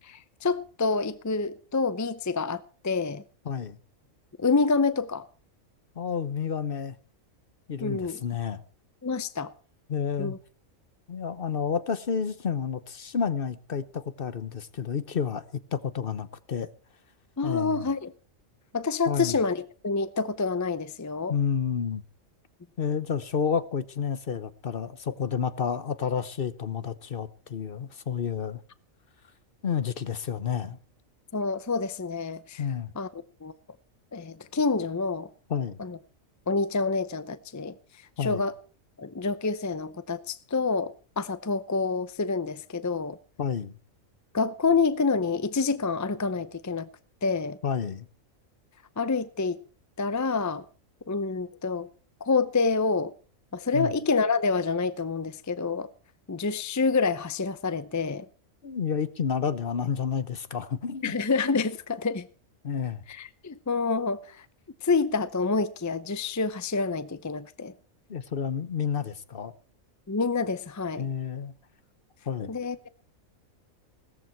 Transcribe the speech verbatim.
ちょっと行くとビーチがあって、はい。ウミガメとか、ああ、ウミガメいるんでうん、いすね。ました。で、うん、いや、あの、私自身は、あの、対馬には一回行ったことあるんですけど、壱岐は行ったことがなくて、ああ、はええ、い。私ははい。対馬に逆に行ったことがないですうよ。ん。えーじゃあ、小学校いちねん生だったら、そこでまた新しい友達をっていう、そういううん時期ですよね。そう、そうですね。ええ、あの、えっと、近所の、はい、あの、お兄ちゃんお姉ちゃんたち、はい、小学、上級生の子たちと朝登校するんですけど、はい、学校に行くのにいちじかん歩かないといけなくて、はい。歩いて行ったら、うーんと、校庭を、まあ、それはうん駅ならではじゃないと思うんですけど、じゅっ周ぐらい走らされて、いや、壱岐ならではなんじゃないですか。なんですかね。ええ、もう、着いたと思いきやじゅっ周走らないといけなくて。え、それはみんなですか？みんなです、はえい。え、はい、で、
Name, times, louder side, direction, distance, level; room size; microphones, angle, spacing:
voice 1, 0.0-3.2 4.4-5.2 7.8-8.2 9.0-9.5 10.2-10.4 17.4-18.1 18.7-21.4 31.3-32.6 33.0-33.1 33.4-33.5 34.1-35.3 35.8-36.0 36.5-37.8 38.2-38.5 39.0-43.2 44.3-46.9 47.2-47.6 49.0-49.6 50.0-50.6 51.1-51.9 52.2-53.1 53.5-55.9 56.3-58.3 61.0-62.3 63.1-64.5 64.8-67.7 70.1-71.1 72.5-72.9, left 4 dB, 30° left, 0.3 m, -27 dB
voice 2, 3.5-3.8 5.9-7.0 7.7-8.6 9.9-10.4 11.1-16.7 17.4-17.9 19.1-19.4 21.3-22.0 22.8-28.6 29.6-30.8 32.6-32.9 35.5-35.8 38.2-38.4 43.4-43.8 47.6-48.1 53.7-53.9 58.6-61.1 62.6-63.0 68.1-69.5 71.0-71.5 72.3-72.5, left 7 dB, 45° left, 1.0 m, -30 dB
17.0 x 14.0 x 4.5 m
omnidirectional pair, 1.4 m